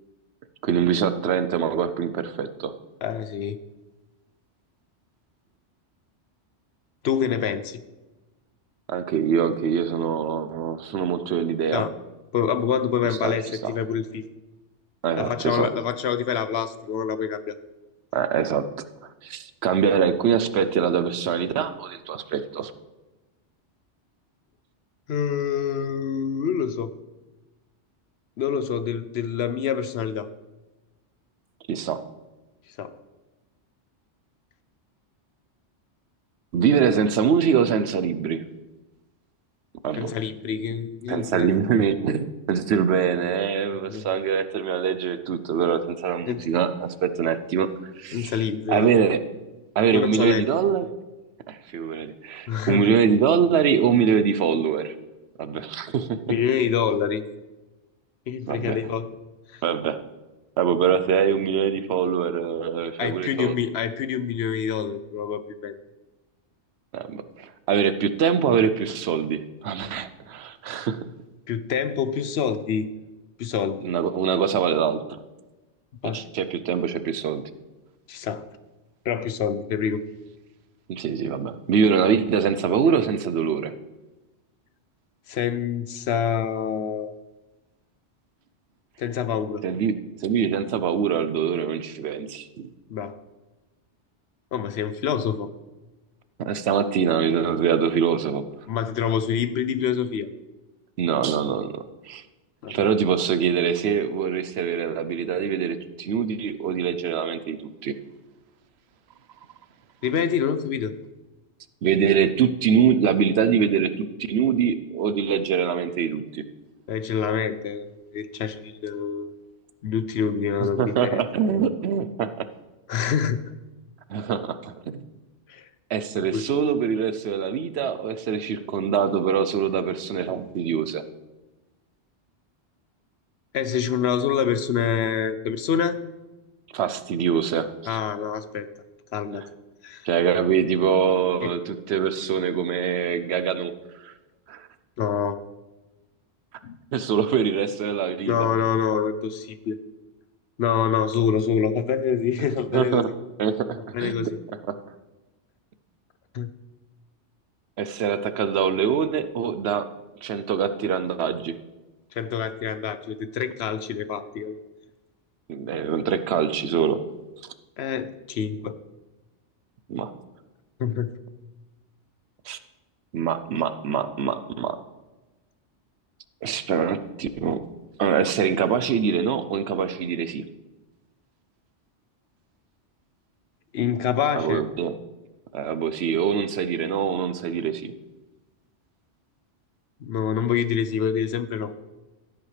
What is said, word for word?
Quindi un viso attraente ma corpo imperfetto. Eh sì. Tu che ne pensi? Anche io, anche io sono, sono molto dell'idea. No, poi, vabbè, quando poi Ci vai in sta, ci palestra e ti fai sta. pure il film. La Eh, facciamo, la esatto. facciamo, ti fai la plastica, non la puoi cambiare. Eh, esatto. Cambiare alcuni aspetti della tua personalità o del tuo aspetto? Eh, non lo so, non lo so, del- della mia personalità, Ci sta. ci sa. Vivere senza musica o senza libri? Senza Vabbè. libri, che, che Senza libri libri mi stir bene, eh, posso anche mettermi a leggere e tutto, però senza la Sen- musica, aspetta un attimo. senza libri. Avere, avere Io un non so milione di leggere. dollari? Eh, figurati. Un milione di dollari o un milione di follower? Vabbè. Milioni di dollari. Che frega dei Vabbè. soldi. Vabbè. Vabbè, però se hai un milione di follower, eh, c'hai Hai pure i più di un, mi- soldi. hai più di un milione di dollari, probabilmente. Vabbè. Avere più tempo o avere più soldi? Vabbè. Più tempo, più soldi? Più soldi. Una, una cosa vale l'altra. E Basta, c'è più tempo, c'è più soldi. ci sta. Però più soldi, te prego. Sì, sì, vabbè. Vivere una vita senza paura o senza dolore? Senza... senza paura. Se vivi, se vivi senza paura al dolore non ci pensi. Bravo. Oh, ma sei un filosofo. Eh, Stamattina mi sono svegliato filosofo. Ma ti trovo sui libri di filosofia. No, no, no, no. Però ti posso chiedere se vorresti avere l'abilità di vedere tutti nudi o di leggere la mente di tutti. Ripeti, non ho capito. Vedere tutti nudi, l'abilità di vedere tutti nudi o di leggere la mente di tutti. Legge la mente. E c'è il... tutti i nudi, non mi interessa. Essere solo per il resto della vita o essere circondato però solo da persone fastidiose? E se ci sono solo le persone... Le persone? Fastidiose. Ah, no, aspetta, calmati. Cioè, capi, tipo tutte persone come Gagano, No, solo per il resto della no, vita. no, no, non è possibile. No, no, solo, solo, va bene così, va bene così, va bene così. Essere attaccato da un leone o da cento gatti randaggi? cento gatti andati, avete tre calci nei fatti. Eh, con tre calci solo. Eh, cinque. Ma, ma, ma, ma, ma, ma. Aspetta un attimo. Allora, essere incapaci di dire no o incapaci di dire sì? Ah, Incapace? boh, eh, boh, sì, o non sai dire no o non sai dire sì. No, non voglio dire sì, voglio dire sempre no.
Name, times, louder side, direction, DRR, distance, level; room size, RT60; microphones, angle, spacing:
voice 1, 0.6-2.7 8.9-11.8 13.0-13.4 13.6-13.7 15.0-15.7 18.1-18.7 19.2-22.7 31.7-32.0 36.5-38.4 39.8-40.1 41.1-47.7 48.0-48.3 48.7-49.2 49.8-50.9 51.5-54.9 55.4-56.4 58.5-58.8 59.6-60.0 60.6-63.5 66.9-71.0 73.8-75.2 76.0-77.4 80.9-83.7 89.6-92.7 96.4-98.5 101.0-102.2 102.7-107.9 111.8-116.4 120.6-122.5 124.1-125.0 125.9-131.0 136.7-138.0 140.0-143.7 144.0-144.1 144.5-144.7 146.9-148.5 152.7-153.1 153.4-154.3 154.7-154.8 157.8-159.9 160.2-161.6 165.5-167.0 169.9-170.1 172.5-172.6 173.1-174.8 176.4-177.6 178.0-180.4 184.3-184.9 185.5-187.9, right 7 dB, 70° right, 12 dB, 0.9 m, -24 dB
voice 2, 3.0-3.6 7.0-7.8 11.7-11.9 12.3-14.2 15.2-17.5 25.1-26.9 28.4-30.3 32.8-32.9 40.0-41.5 43.9-44.1 46.3-46.4 48.1-48.9 49.9-50.4 52.5-52.9 56.3-57.2 58.3-59.2 59.5-59.6 63.0-65.7 71.5-72.9 73.4-73.8 76.0-76.2 78.1-78.5 79.0-80.0 85.3-87.1 89.0-89.6 92.9-93.2 94.5-95.5 98.7-100.3 102.6-102.9 110.0-110.9 116.9-119.3 119.8-121.7 122.9-123.4 125.5-125.7 126.3-126.4 133.5-136.0 137.9-138.7 139.1-139.4 139.8-140.0 141.4-141.5 145.0-145.4 146.6-146.8 148.3-149.8 150.6-153.0 153.9-154.4 156.3-156.5 162.1-164.6 167.8-168.8 170.8-171.1 183.7-184.6 190.0-191.7, left 8 dB, 70° left, 13 dB, 0.9 m, -26 dB
15.5 x 8.4 x 3.3 m, 1.1 s
omnidirectional pair, 1.2 m